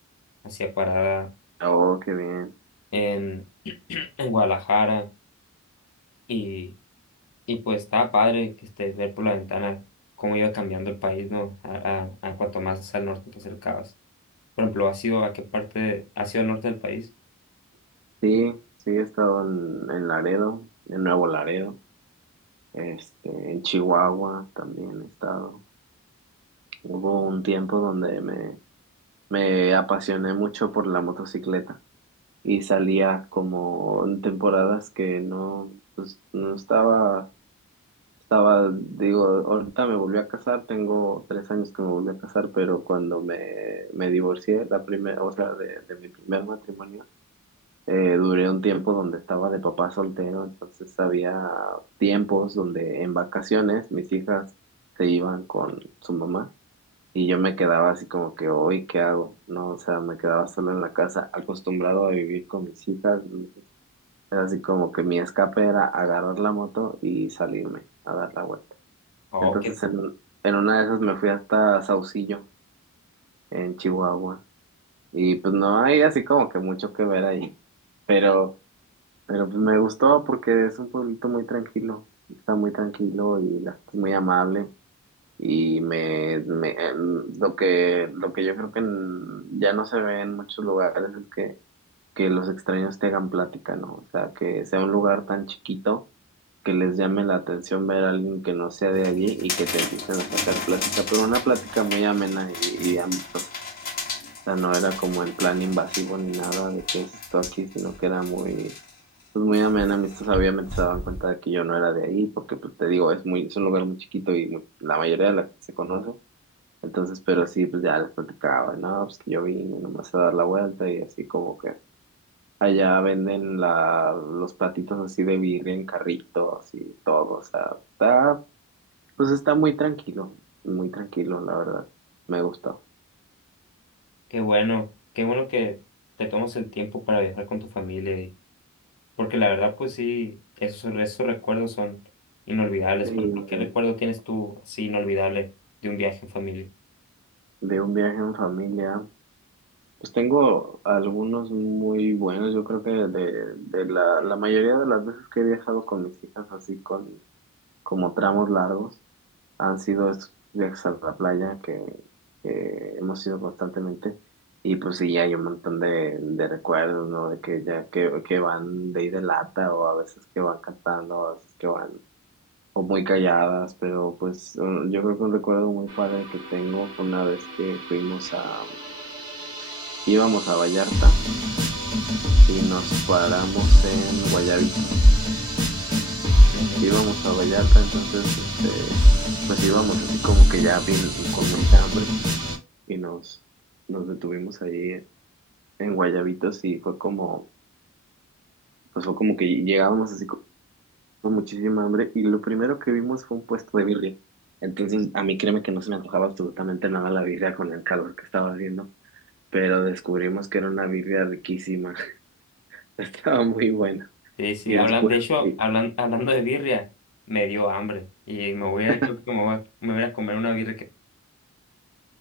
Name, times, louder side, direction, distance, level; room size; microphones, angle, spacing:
voice 1, 0.4-1.3 2.9-5.1 6.3-6.7 7.5-9.8 10.2-13.9 14.6-17.1 69.3-69.7 134.3-134.9 135.2-135.8 136.2-138.3 139.2-140.3 140.6-142.0 142.5-145.5 145.8-146.7 186.5-186.8 214.4-216.8 217.3-220.8, left 2 dB, 85° left, 0.5 m, -25 dB
voice 2, 1.6-2.5 18.2-18.6 18.9-21.7 22.7-25.6 26.8-28.6 29.3-31.8 32.4-37.2 38.3-47.0 47.9-50.5 51.0-54.4 55.0-56.5 57.1-63.5 64.3-68.6 69.4-70.1 70.4-72.4 73.5-74.4 75.1-77.5 78.1-78.5 79.3-82.0 82.5-84.7 85.4-91.5 92.2-96.0 96.6-103.5 104.5-108.7 109.3-115.4 115.8-116.1 116.8-121.7 122.6-128.4 129.2-130.3 130.6-131.8 132.3-132.8 143.0-143.7 147.6-149.1 150.1-156.1 156.4-157.2 157.9-158.9 159.6-160.2 160.5-161.9 162.4-164.1 164.6-170.0 170.4-170.6 170.9-172.0 172.8-178.7 180.1-181.2 182.5-185.0 186.8-188.3 188.6-189.0 189.5-192.1 192.9-193.4 193.9-195.0 195.8-197.4 199.0-200.3 201.2-204.1 204.6-208.9 209.5-212.1 212.7-214.0 214.7-215.5 218.9-219.0, right 4 dB, 55° right, 0.4 m, -24 dB
sound 1, 98.9-108.9 109.5-111.3, left 3 dB, 40° left, 0.8 m, -32 dB
sound 2, 175.9-192.6, equal, 20° right, 1.0 m, -20 dB
2.4 x 2.1 x 3.9 m
head